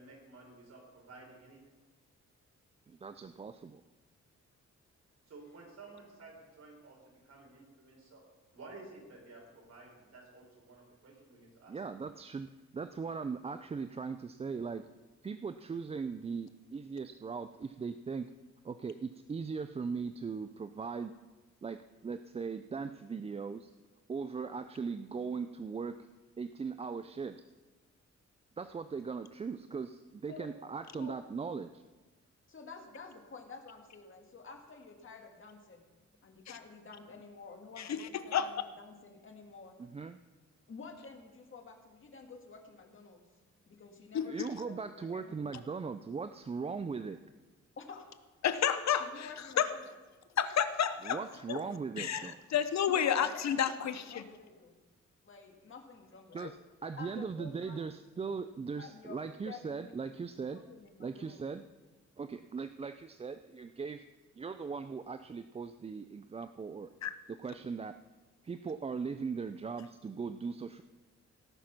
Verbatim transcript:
make money without providing anything. That's impossible. So when someone decides to join or to become an influencer, what is it that they are providing? That's also one of the questions we need to ask. Yeah, that's should that's what I'm actually trying to say. Like, people choosing the easiest route if they think, okay, it's easier for me to provide, like, let's say dance videos over actually going to work eighteen hour shifts. That's what they're gonna choose because they can act on that knowledge. So that's that's the point. That's what I'm saying, right? So after you're tired of dancing and you can't really dance anymore, or no one is dancing anymore, mm-hmm. what then would you fall back to? Would you then go to work in McDonald's because you never? You go back to work in McDonald's. What's wrong with it? What's wrong with it? Though? There's no way you're asking that question. Like, nothing's wrong with it. Just at the end of the day, there's still there's like you said, like you said, like you said. Okay, like like you said, you gave you're the one who actually posed the example or the question that people are leaving their jobs to go do social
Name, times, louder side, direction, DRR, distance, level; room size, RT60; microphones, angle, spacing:
voice 1, 0.0-1.6 5.3-8.2 8.5-11.7, right 3 dB, 60° right, -1 dB, 4.1 m, -53 dB
voice 2, 2.9-3.8 11.7-14.8 15.2-18.3 18.6-21.1 21.6-23.7 24.1-25.9 26.4-27.4 28.6-31.8 39.8-40.2 44.3-47.2 51.0-52.4 56.3-56.6 56.8-60.6 61.0-61.7 62.2-64.0 64.4-66.9 67.4-67.9 68.4-70.8, right 5 dB, 20° right, 10 dB, 0.3 m, -39 dB
voice 3, 32.5-35.9 36.2-39.8 40.7-43.3 43.7-45.7 47.8-48.0 49.0-49.9 52.9-54.8 55.2-56.5 57.0-57.8 58.8-60.2 60.5-61.5, left 4 dB, 45° left, 3 dB, 1.8 m, -50 dB
voice 4, 37.8-38.5 44.1-44.5 48.4-49.3 49.6-49.7 50.4-51.2 51.5-51.6 52.0-54.2 56.4-56.5 67.0-67.1, left 8 dB, 65° left, 11 dB, 0.8 m, -31 dB
18.0 x 6.0 x 5.8 m, 1.2 s
wide cardioid pair, 120°, 29 cm